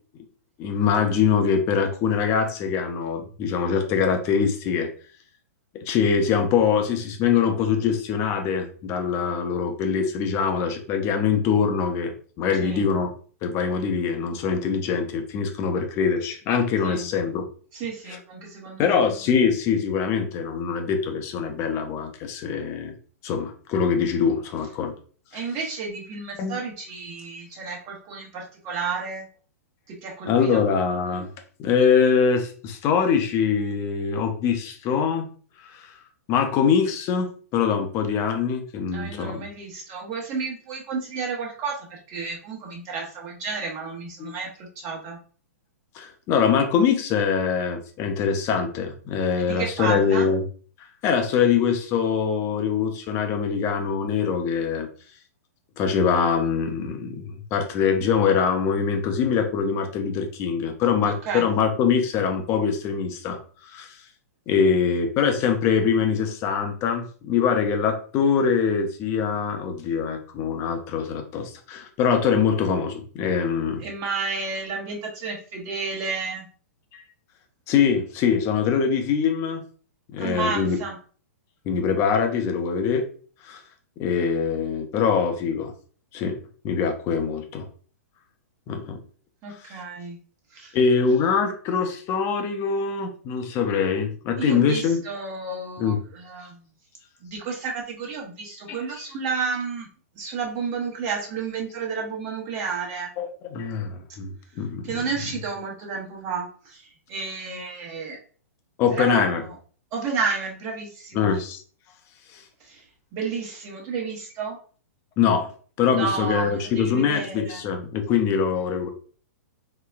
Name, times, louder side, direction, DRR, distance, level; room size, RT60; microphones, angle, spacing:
voice 1, 0.6-4.9 5.8-13.1 13.4-17.5 18.8-22.9 23.2-24.9 25.3-25.4 26.4-26.6 30.3-31.3 31.6-35.3 35.7-35.9 36.3-39.5 44.2-44.3 45.9-50.4 51.0-54.9 55.8-64.0 64.5-73.8 76.9-77.0 77.7-79.6 80.1-80.8 81.7-83.1 83.4-83.6 84.0-85.7 86.1-86.4 86.6-87.7 88.7-89.0 90.7-95.0 95.8-96.0 98.7-98.8 103.2-105.0 108.8-109.4 111.1-111.6 112.3-112.4 115.2-115.5 115.8-118.9, left 6 dB, 30° left, 5 dB, 0.6 m, -23 dB
voice 2, 17.7-19.0 25.3-29.3 29.9-30.6 38.9-45.2 49.4-50.3 61.0-61.5 73.8-76.5 80.2-81.0 89.4-90.2 90.5-90.8 94.4-96.6 97.2-99.9 100.1-103.1 104.8-108.2 108.9-109.6 109.9-111.4 112.6-112.8 113.1-114.6 115.9-117.6, right 5 dB, 35° right, -1 dB, 1.0 m, -31 dB
3.9 x 2.1 x 2.4 m, 0.43 s
hypercardioid pair, 115°, 9 cm